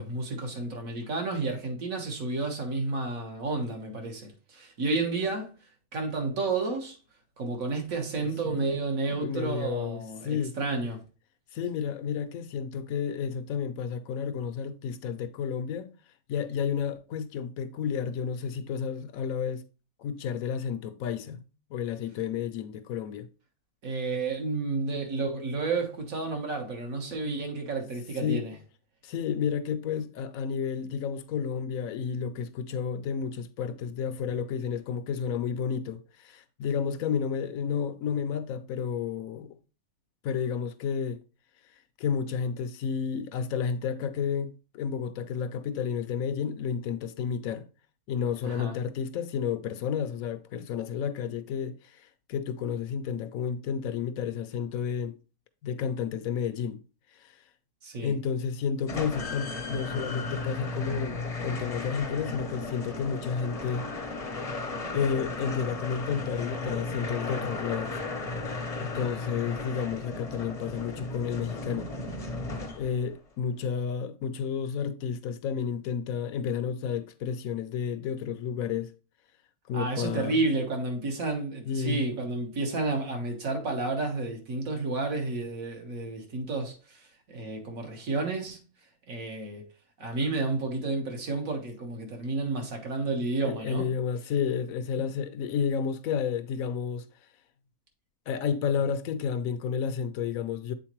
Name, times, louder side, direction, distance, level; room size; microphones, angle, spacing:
voice 1, 0.0-5.6 5.9-7.0 7.4-11.0 23.8-28.5 48.4-48.8 57.8-58.1 79.7-88.6 89.1-89.7 90.0-93.9 94.9-95.0, right 3 dB, 65° right, 1.7 m, -31 dB
voice 2, 8.2-8.8 9.1-10.5 11.5-15.9 16.3-19.6 20.0-21.4 21.7-23.3 28.2-28.4 29.0-39.6 40.2-41.2 42.0-47.7 48.1-55.2 55.6-56.8 57.1-57.4 58.0-63.9 64.9-68.0 68.8-71.9 72.7-78.9 79.7-80.4 81.7-82.0 93.5-97.1 98.3-100.7, left 7 dB, 75° left, 1.0 m, -31 dB
sound 1, 58.9-73.1, left 3 dB, 35° left, 0.6 m, -35 dB
7.9 x 4.0 x 3.0 m
omnidirectional pair, 1.5 m